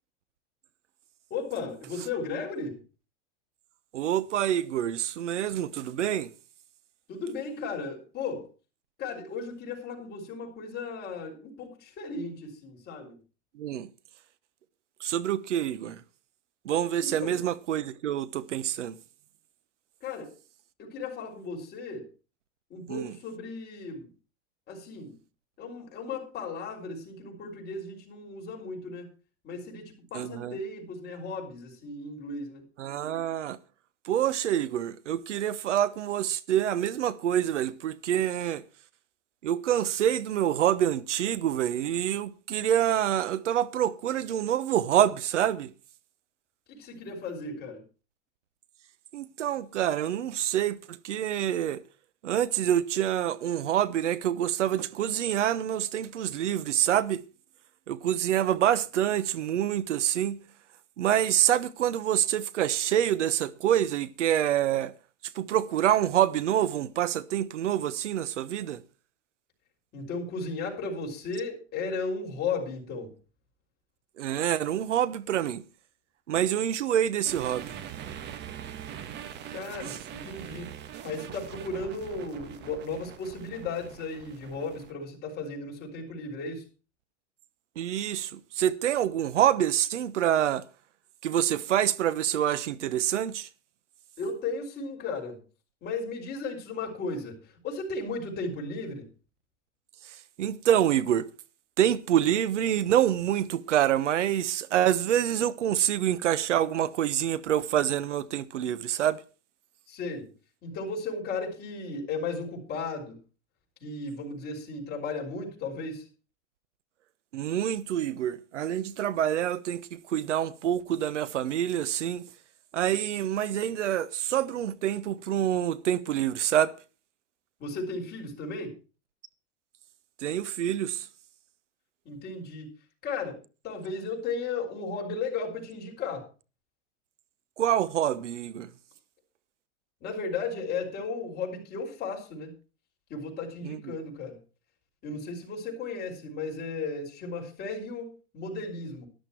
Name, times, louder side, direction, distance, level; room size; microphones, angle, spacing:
voice 1, 1.3-2.8 7.1-8.5 9.0-13.2 17.0-17.4 20.0-20.3 20.8-22.1 22.7-24.1 24.7-25.2 25.6-29.1 29.4-32.6 46.7-47.8 69.9-73.1 79.5-80.7 81.0-86.6 94.2-95.4 95.8-99.1 109.9-110.3 110.6-113.2 113.8-116.1 127.6-128.7 132.1-132.7 133.0-133.4 133.6-136.3 140.0-142.5 143.1-144.4 145.0-148.1 148.3-149.1, left 4 dB, 30° left, 5.6 m, -35 dB
voice 2, 3.9-6.3 13.5-13.9 15.0-16.0 16.6-19.0 22.9-23.1 30.1-30.6 32.8-33.6 34.0-38.6 39.4-45.7 49.1-51.8 52.2-57.2 57.9-60.4 61.0-64.9 65.3-68.8 74.2-75.6 76.3-77.7 79.9-80.0 87.8-90.6 91.2-93.5 100.0-101.3 101.8-109.2 117.3-122.3 122.7-126.7 130.2-131.1 137.6-138.7 143.6-143.9, right 11 dB, 85° right, 1.1 m, -26 dB
sound 1, 77.2-84.9, right 9 dB, 30° right, 1.3 m, -42 dB
13.0 x 11.5 x 4.6 m
supercardioid pair, 140°, 35 cm